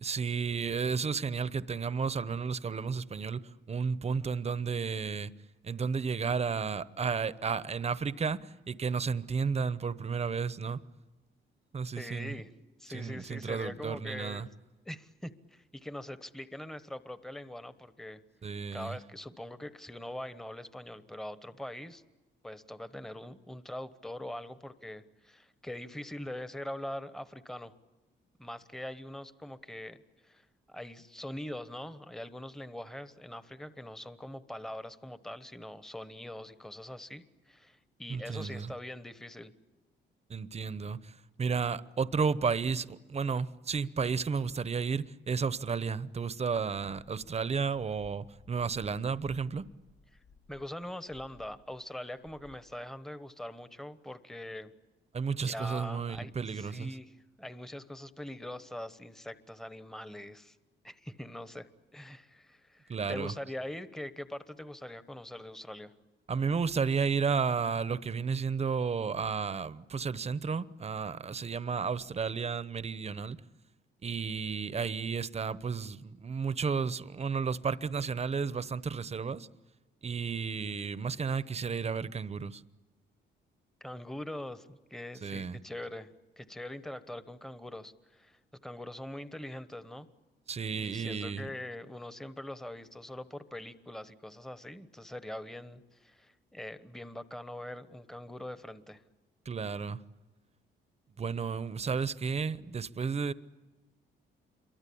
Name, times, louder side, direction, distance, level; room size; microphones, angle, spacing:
voice 1, 0.0-5.3 5.6-10.8 11.7-12.4 12.9-14.5 18.4-19.0 38.1-38.7 40.3-49.7 55.1-57.0 62.9-63.3 66.3-73.4 74.0-79.5 80.0-82.6 85.2-85.6 90.5-91.5 99.4-100.0 101.2-103.3, right 5 dB, 30° right, 0.9 m, -32 dB
voice 2, 12.0-12.5 12.8-14.5 14.9-18.2 18.7-22.0 22.4-27.7 28.4-39.5 50.5-54.7 55.4-57.1 57.4-60.6 60.8-65.9 83.8-86.1 86.4-90.1 90.7-99.0, left 1 dB, ahead, 1.1 m, -43 dB
sound 1, 48.3-51.9 52.2-52.5, left 4 dB, 80° left, 5.7 m, -58 dB
27.0 x 23.5 x 8.6 m
cardioid pair, 90°, 20 cm